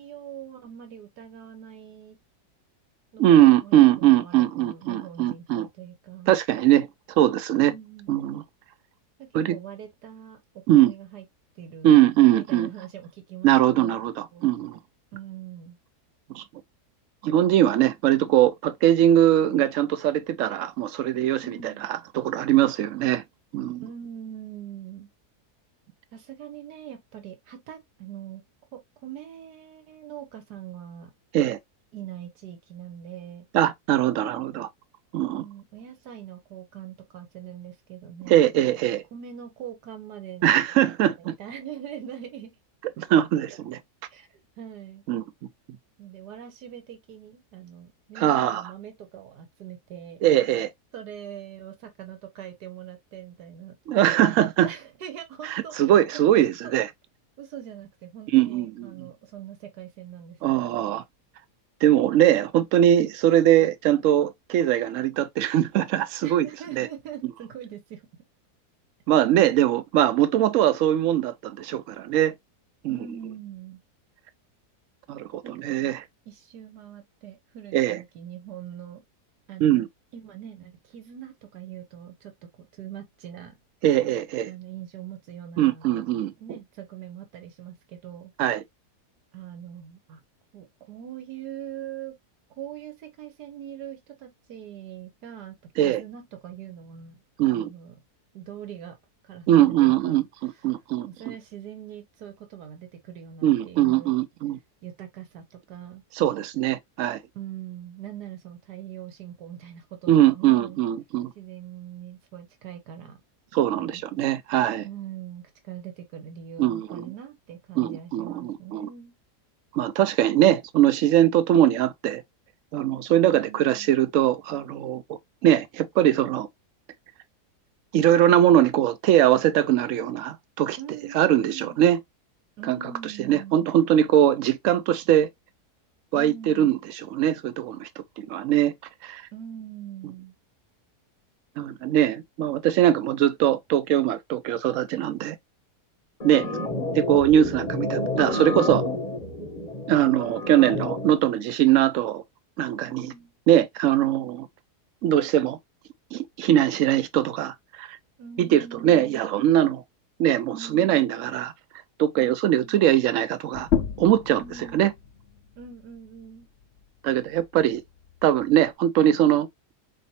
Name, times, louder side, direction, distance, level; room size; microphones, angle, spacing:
voice 1, 0.0-2.2 3.1-6.3 7.5-8.1 9.2-10.4 10.7-11.2 11.6-12.0 12.3-13.9 14.3-14.6 15.1-15.8 21.4-21.9 23.8-25.1 26.1-28.4 28.7-31.1 31.9-33.4 35.3-38.4 39.1-40.6 41.2-42.6 44.1-44.3 44.6-45.0 46.0-50.2 50.9-53.8 54.6-56.7 57.4-60.6 66.2-68.0 72.9-73.8 75.4-75.6 76.3-79.0 79.5-79.9 80.1-83.6 84.4-88.3 89.3-90.2 90.5-92.2 92.6-97.2 97.5-98.0 98.3-99.0 99.2-100.3 101.0-104.1 104.8-106.0 107.3-110.8 111.3-113.2 113.8-114.0 114.8-119.2 123.3-123.9 130.8-131.8 132.6-133.8 136.1-136.7 139.3-140.3 146.3-146.9 152.9-153.3 158.2-159.4 160.5-161.4 164.3-165.0 165.5-166.5, right 9 dB, 80° right, 1.5 m, -42 dB
voice 2, 3.2-5.7 6.3-6.9 7.2-7.7 8.1-8.4 9.3-9.6 10.7-10.9 11.8-12.7 13.4-14.8 16.3-16.4 17.2-21.7 22.1-23.2 23.5-23.8 31.3-31.6 33.5-34.7 35.1-35.4 38.3-39.0 40.4-41.3 43.0-43.8 45.1-45.2 48.2-48.6 50.2-50.7 53.9-54.7 55.4-56.9 58.3-59.1 60.4-61.0 61.8-66.5 66.7-66.9 69.1-72.3 72.8-73.0 75.1-76.0 77.7-78.0 79.6-79.9 83.8-84.5 85.6-86.3 88.4-88.6 95.8-96.0 97.4-97.7 99.5-101.1 103.4-104.6 106.1-107.2 110.1-111.3 113.5-114.8 116.6-117.1 117.8-118.9 119.7-122.2 122.7-125.0 125.4-126.5 127.9-130.8 131.1-132.0 132.7-132.8 133.3-135.3 136.1-136.8 137.1-137.9 138.2-138.7 139.0-139.2 141.6-145.3 146.2-146.4 147.0-148.8 149.9-152.2 152.6-153.1 153.5-154.5 155.0-155.6 156.1-158.0 158.4-159.8 160.2-161.5 162.0-163.7 164.0-164.4 164.7-164.9 167.0-167.8 168.2-169.5, right 12 dB, 65° right, 0.8 m, -21 dB
sound 1, 146.2-151.2, left 1 dB, 30° left, 0.8 m, -29 dB
sound 2, 163.5-168.7, left 8 dB, 65° left, 0.6 m, -33 dB
4.1 x 3.2 x 2.7 m
omnidirectional pair, 1.7 m